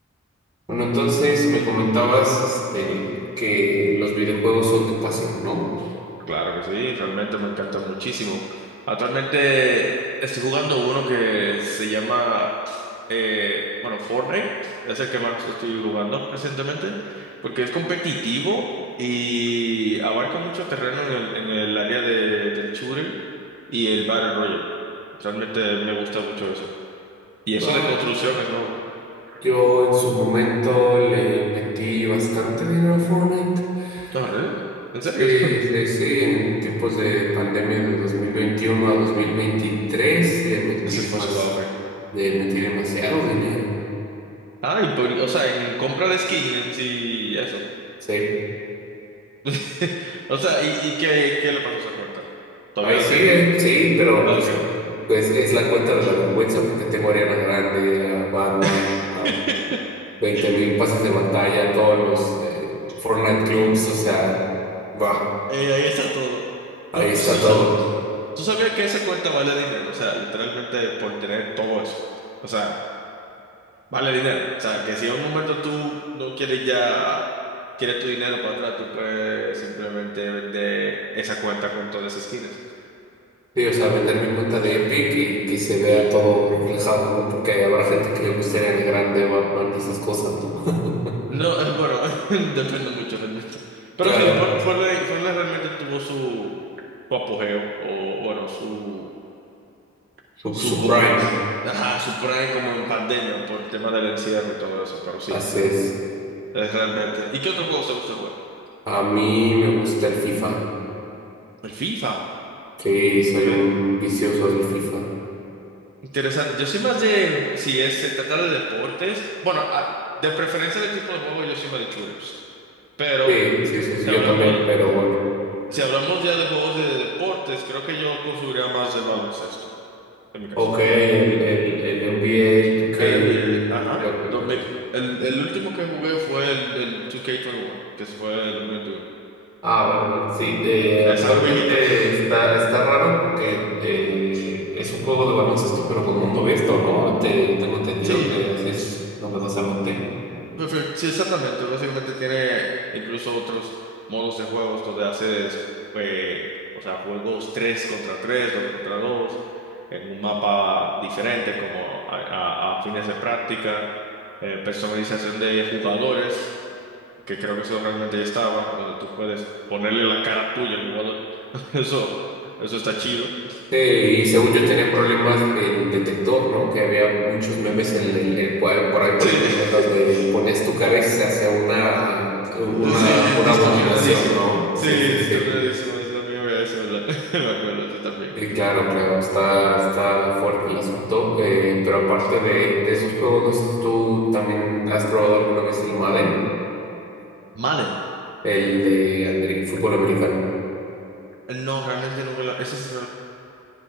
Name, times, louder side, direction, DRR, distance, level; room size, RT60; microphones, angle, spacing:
voice 1, 0.7-3.1 3.4-5.7 27.6-28.0 29.4-34.2 35.2-41.4 42.1-43.7 48.1-48.3 52.8-54.5 55.1-59.3 60.2-64.4 64.9-65.2 66.9-67.7 83.6-91.2 94.0-94.4 100.4-101.2 105.3-105.9 108.9-110.6 112.8-115.1 123.3-125.2 130.6-134.3 139.6-148.9 149.2-150.0 150.3-150.5 173.7-185.4 188.4-196.4 198.4-200.5, equal, 20° right, -5 dB, 1.9 m, -20 dB
voice 2, 6.3-12.8 13.1-18.7 19.0-23.1 23.7-24.6 25.2-26.7 27.5-28.7 29.2-29.4 34.1-34.6 34.9-35.3 40.9-41.7 44.6-47.6 49.4-52.2 52.8-53.3 54.2-54.6 58.6-59.8 60.3-60.5 62.9-63.0 65.5-66.4 66.9-67.6 68.4-71.9 72.4-72.8 73.9-77.3 77.8-82.5 85.9-86.0 91.3-96.5 97.1-99.1 100.5-101.3 101.6-105.4 106.5-108.4 111.6-112.2 113.4-113.7 116.1-119.9 120.2-122.3 123.0-123.4 124.1-124.6 125.7-129.6 130.3-130.6 133.0-134.0 134.3-139.0 141.1-142.1 144.3-144.4 148.0-148.3 148.8-149.0 150.6-152.7 152.9-153.7 154.1-155.6 155.9-156.5 156.8-159.4 159.9-163.8 164.4-166.5 167.3-172.1 172.6-173.6 174.6-174.8 179.2-180.3 182.6-184.4 184.8-188.6 197.6-198.0 201.5-203.1, right 2 dB, 50° right, 1 dB, 0.5 m, -24 dB
11.5 x 11.5 x 2.5 m, 2.9 s
head